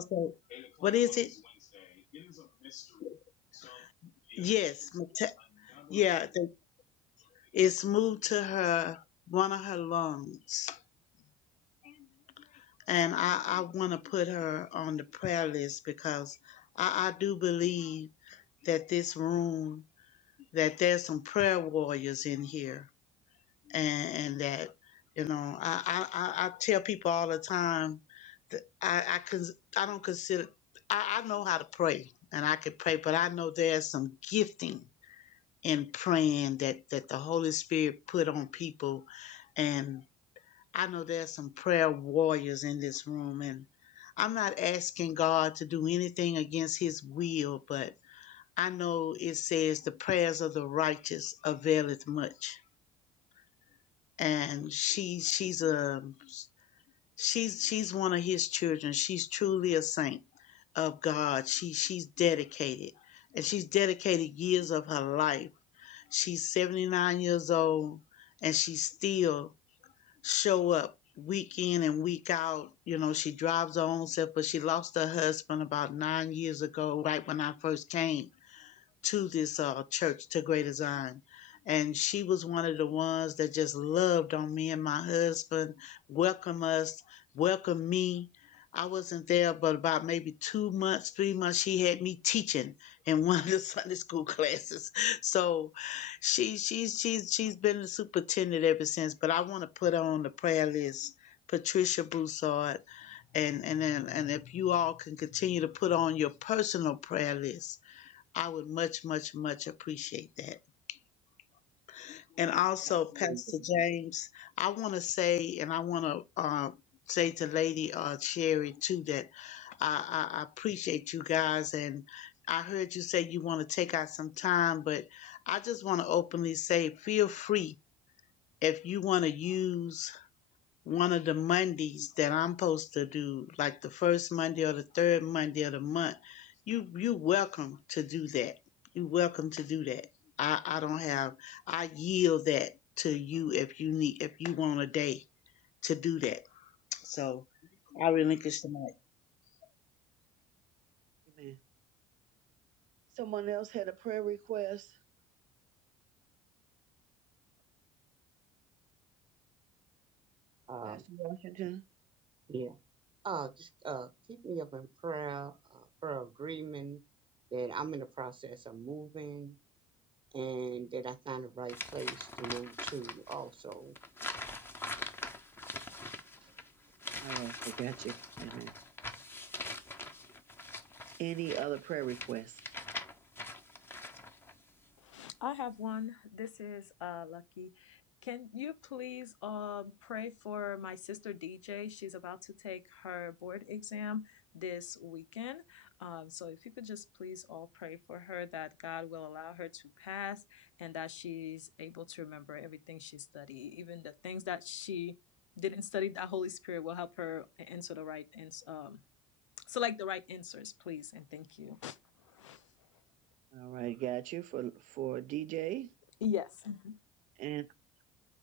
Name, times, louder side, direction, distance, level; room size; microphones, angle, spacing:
voice 1, 0.0-3.2 3.5-3.9 4.3-5.3 5.9-6.5 7.5-10.8 11.8-11.9 12.5-19.8 20.5-22.9 23.7-24.7 25.2-30.5 30.9-35.2 35.6-40.0 40.7-43.6 44.0-52.6 54.2-56.5 57.2-60.2 60.7-65.5 65.8-68.0 68.4-69.5 70.2-78.7 79.0-88.3 88.5-110.6 110.9-111.0 111.9-116.8 117.1-127.7 128.6-130.2 130.9-138.6 138.9-140.1 140.4-145.2 145.8-146.4 146.9-147.4 147.9-148.9, left 11 dB, 50° left, 0.6 m, -31 dB
voice 2, 153.2-155.0 160.9-161.8 177.2-178.7 181.2-182.5 213.5-215.9 217.4-217.7, right 14 dB, 55° right, 0.6 m, -38 dB
voice 3, 160.7-161.0 162.5-162.8 163.2-167.0 167.5-169.6 170.3-173.9 176.4-176.5, right 5 dB, 35° right, 1.0 m, -40 dB
sound 1, 171.7-173.4 173.7-184.5, left 2 dB, 15° left, 1.1 m, -43 dB
voice 4, 185.0-205.1 205.6-209.0 209.7-212.0 212.3-212.7 216.2-216.9, left 9 dB, 90° left, 0.5 m, -40 dB
8.6 x 3.5 x 4.0 m
hypercardioid pair, 65°, 15 cm